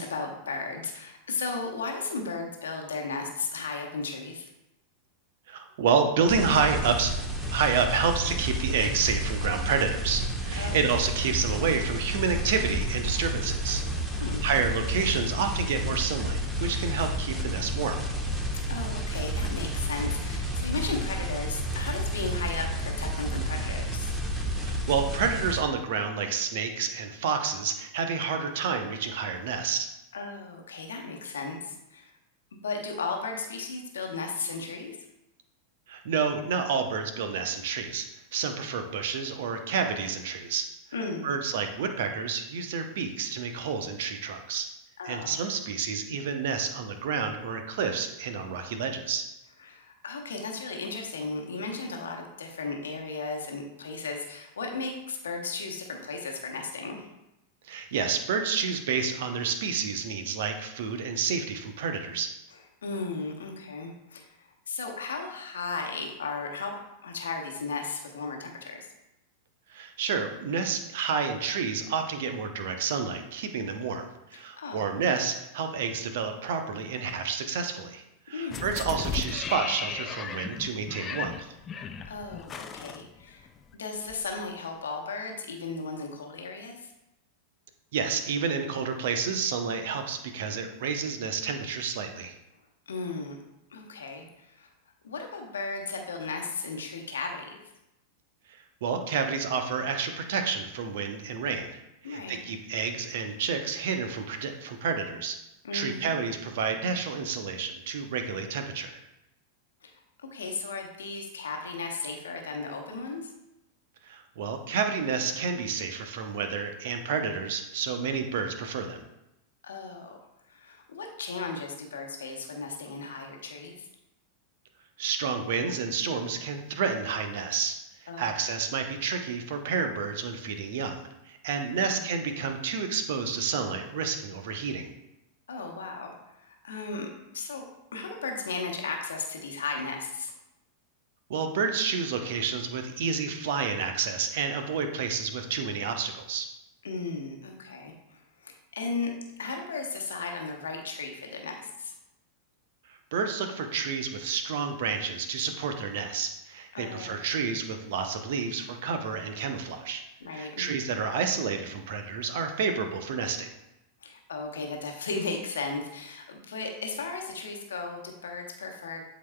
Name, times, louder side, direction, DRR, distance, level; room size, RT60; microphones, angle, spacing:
voice 1, 0.0-4.5 10.6-10.8 14.2-14.4 18.7-24.1 30.1-32.1 32.6-35.0 40.9-41.3 45.0-45.4 49.6-57.1 62.5-68.9 74.3-74.8 78.3-78.7 82.0-83.5 83.7-86.9 92.9-93.4 93.7-94.7 95.0-97.6 102.0-102.4 105.6-106.1 109.8-109.9 110.3-113.3 119.6-120.2 120.5-123.9 128.1-128.4 131.8-132.1 135.5-137.6 137.9-140.3 146.8-149.1 149.4-151.9 156.7-157.2 160.2-160.7 164.0-169.0, left 4 dB, 65° left, 2 dB, 1.0 m, -35 dB
voice 2, 5.5-7.2 7.5-13.8 14.1-18.0 24.6-29.9 35.9-40.7 41.2-44.7 45.0-49.3 57.6-62.3 69.7-81.5 87.9-92.4 98.8-101.8 102.1-105.4 105.7-109.0 114.0-119.0 125.0-127.8 128.0-134.9 141.3-146.5 152.9-160.0 160.3-163.5, right 6 dB, 55° right, 7 dB, 0.8 m, -29 dB
sound 1, 6.3-25.6, equal, 5° right, 1.1 m, -31 dB
sound 2, 78.5-83.7 84.1-84.2, left 6 dB, 25° left, 0.4 m, -35 dB
11.0 x 4.0 x 2.3 m, 0.90 s
figure-of-eight pair, 90°, 0 cm